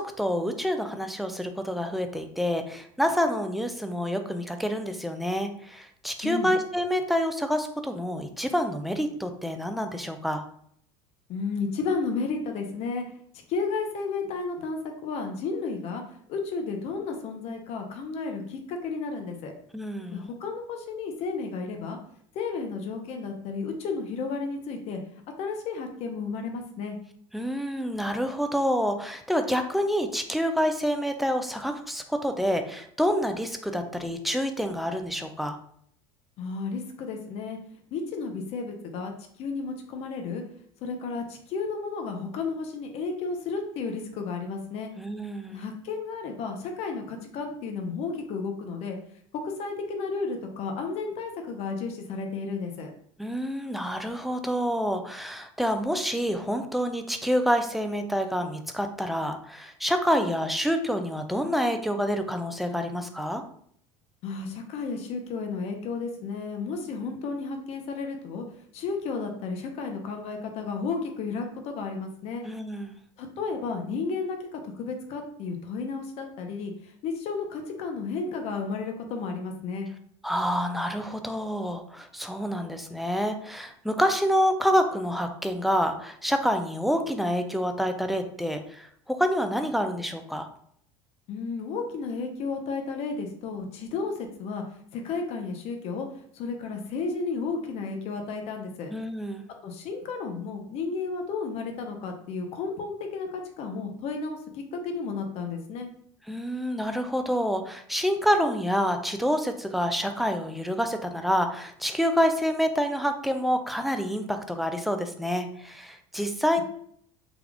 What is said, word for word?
族と宇宙の話をすることが増えていて、ナサ のニュースもよく見かけるんですよね。地球外うん。生命体を探すことの一番のメリットって何なんでしょうか？うん、一番のメリットですね。地球外生命体の探索は人類が宇宙でどんな存在か考えるきっかけになるんです。うん。他の星に生命がいれば、生命の条件だったり宇宙の広がりについて新しい発見も生まれますね。うーん、なるほど。では逆に地球外生命体を探すことで、どんなリスクだったり注意点があるんでしょうか？あーリスクですね。未知の微生物が地球に持ち込まれる、それから地球のものが他の星に影響するっていうリスクがありますね。うーん。発見があれば社会の価値観っていうのも大きく動くので、国際的なルールとか安全対策が重視されているんです。うーん、なるほど。では、もし本当に地球外生命体が見つかったら、社会や宗教にはどんな影響が出る可能性がありますか？ああ、社会や宗教への影響ですね。もし本当に発見されると、宗教だったり社会の考え方が大きく揺らぐことがありますね。うん。例えば人間だけが特別かっていう問い直しだったり、日常の価値観の変化が生まれることもありますね。ああ、なるほど。そうなんですね。昔の科学の発見が社会に大きな影響を与えた例って、他には何があるんでしょうか？うん、大きな影響を与えた例ですと、地動説は世界観や宗教、それから政治に大きな影響を与えたんです。うん。あと進化論も人間はどう生まれたのかっていう根本的な価値観を問い直すきっかけにもなったんですね。うーん、なるほど。進化論や地動説が社会を揺るがせたなら、地球外生命体の発見もかなりインパクトがありそうですね。実際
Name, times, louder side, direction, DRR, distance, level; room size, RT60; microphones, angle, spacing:
voice 1, 0.0-10.4 19.7-20.2 27.3-35.6 45.0-45.6 53.2-63.4 72.4-73.0 80.2-90.5 98.9-99.5 106.3-116.6, equal, ahead, 6 dB, 0.3 m, -27 dB
voice 2, 11.3-13.0 13.5-16.0 16.3-19.5 20.1-22.0 22.3-25.0 25.4-27.0 36.4-37.6 37.9-39.1 39.4-40.4 40.8-44.9 45.5-49.0 49.6-52.9 64.2-68.5 68.7-72.5 73.2-76.7 77.0-79.9 91.3-94.6 94.9-96.1 96.3-98.9 99.6-105.9, left 4 dB, 50° left, 4 dB, 0.7 m, -32 dB
3.5 x 2.3 x 3.4 m, 0.64 s
supercardioid pair, 125°, 14 cm